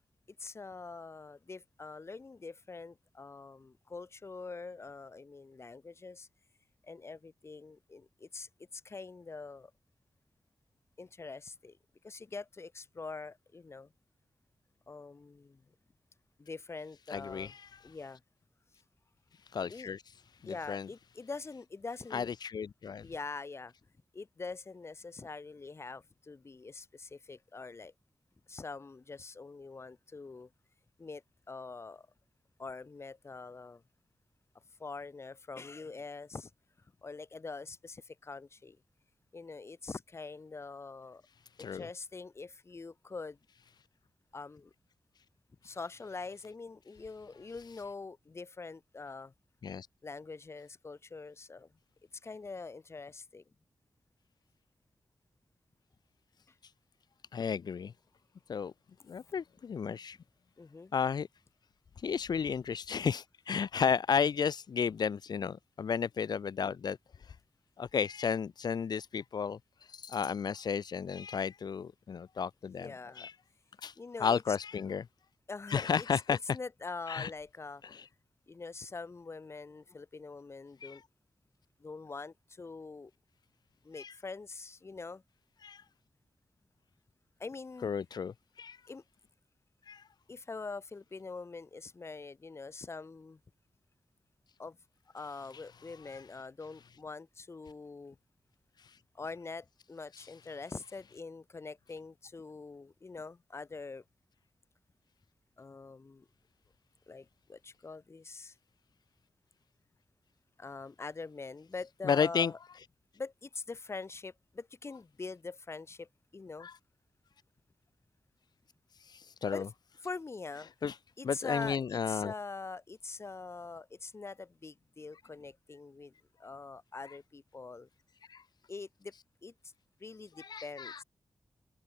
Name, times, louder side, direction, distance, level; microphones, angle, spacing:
voice 1, 0.4-6.3 6.8-9.7 11.0-11.8 12.0-13.9 14.9-15.6 16.4-17.5 17.8-18.2 19.7-19.9 20.4-22.3 23.0-23.7 24.1-27.9 28.5-30.5 31.0-32.1 32.6-33.8 34.8-36.5 37.0-38.8 39.3-41.2 41.6-43.4 44.3-44.7 45.6-49.3 50.0-51.7 52.2-53.4 56.5-56.6 59.3-59.4 60.6-60.9 72.7-73.3 74.0-74.6 75.5-77.8 78.5-81.0 81.8-83.1 83.8-85.2 87.4-87.9 88.9-89.0 90.3-93.4 94.6-94.8 95.1-98.2 99.1-104.0 105.6-106.2 107.1-108.6 110.6-112.6 113.1-116.7 119.5-119.7 120.0-120.7 121.2-126.1 126.4-127.9 128.7-129.1 129.4-129.5 130.0-131.0, left 4 dB, 40° left, 2.6 m, -44 dB
voice 2, 17.1-17.8 19.5-20.0 20.4-20.8 22.1-23.1 41.6-41.9 49.6-49.9 57.3-57.9 58.5-58.7 59.1-60.2 60.9-61.3 62.0-67.0 67.8-69.6 69.9-72.9 73.2-73.3 73.8-73.9 74.2-75.0 75.7-76.4 77.1-77.3 77.9-78.0 80.8-81.0 83.9-84.1 85.6-85.8 87.8-88.8 89.9-90.0 96.1-96.2 98.8-99.0 100.1-100.2 112.1-112.5 116.6-116.7 119.0-119.6 120.8-120.9 121.2-122.3 128.3-128.4 130.4-131.0, left 6 dB, 75° left, 1.7 m, -33 dB
wide cardioid pair, 125°, 7 cm